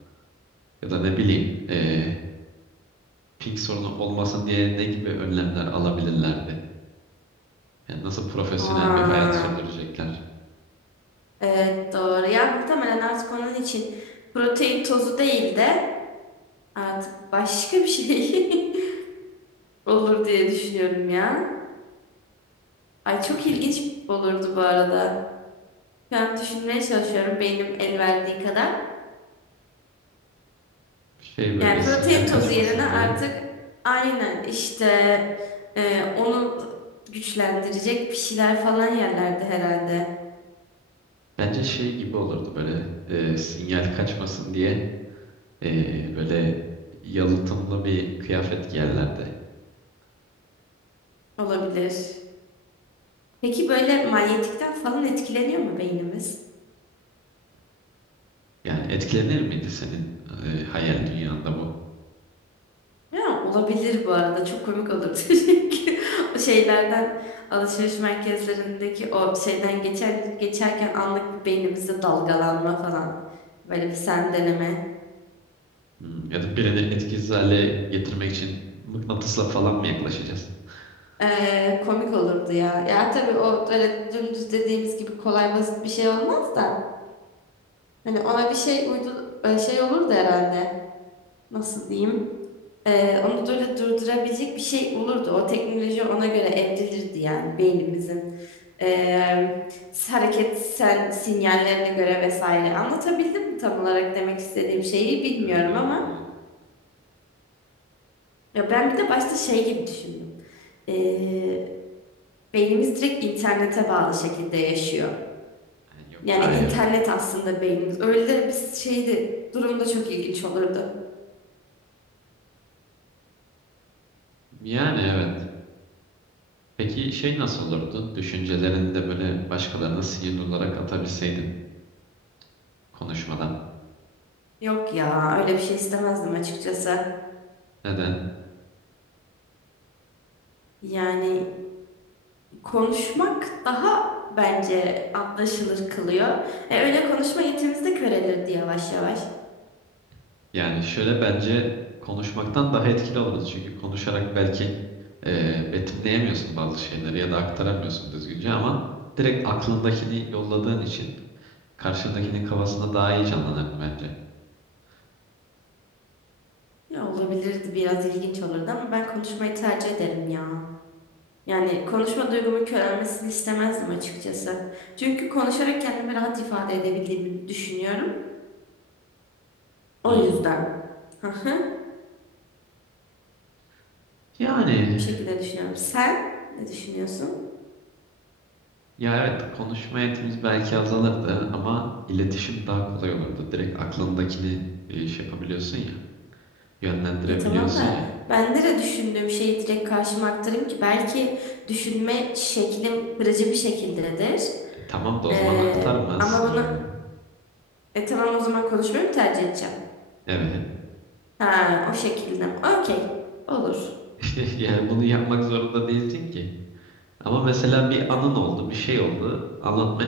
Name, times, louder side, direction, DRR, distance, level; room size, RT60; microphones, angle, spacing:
voice 1, 0.8-1.4 1.7-2.2 3.4-6.6 7.9-10.2 31.2-33.1 41.4-44.8 45.6-46.5 47.0-49.3 58.6-60.1 60.4-61.7 76.0-78.5 78.8-80.9 105.4-106.2 115.9-116.7 124.6-125.3 126.8-131.4 133.0-133.5 137.8-138.2 150.5-151.7 152.0-154.7 155.2-158.8 159.2-161.1 161.8-164.1 180.1-180.4 184.4-185.2 189.0-194.6 194.9-196.0 196.8-198.0 204.9-206.8 210.3-210.6 214.2-216.5 217.2-220.0, right 3 dB, 75° right, 5 dB, 0.3 m, -25 dB
voice 2, 8.6-9.5 11.4-15.8 16.8-16.9 17.3-19.0 19.9-21.4 23.1-23.8 24.1-25.2 26.1-28.7 31.6-33.3 33.8-35.2 35.8-36.7 37.1-40.1 51.4-52.2 53.4-56.3 63.1-73.1 73.6-74.8 81.2-86.7 88.0-90.7 91.5-92.2 92.9-106.0 108.5-110.2 110.9-111.6 112.5-115.1 116.2-119.2 119.5-120.9 134.6-137.0 140.8-141.4 142.6-144.0 144.3-149.2 166.9-170.6 171.5-178.1 180.0-180.7 181.2-181.6 185.2-186.2 186.5-187.3 197.3-197.9 198.3-204.5 205.3-205.9 206.2-206.7 207.9-209.8 211.4-213.0 213.5-213.9 218.2-218.3, left 3 dB, 75° left, 4 dB, 0.4 m, -23 dB
2.9 x 2.2 x 2.4 m, 1.2 s
head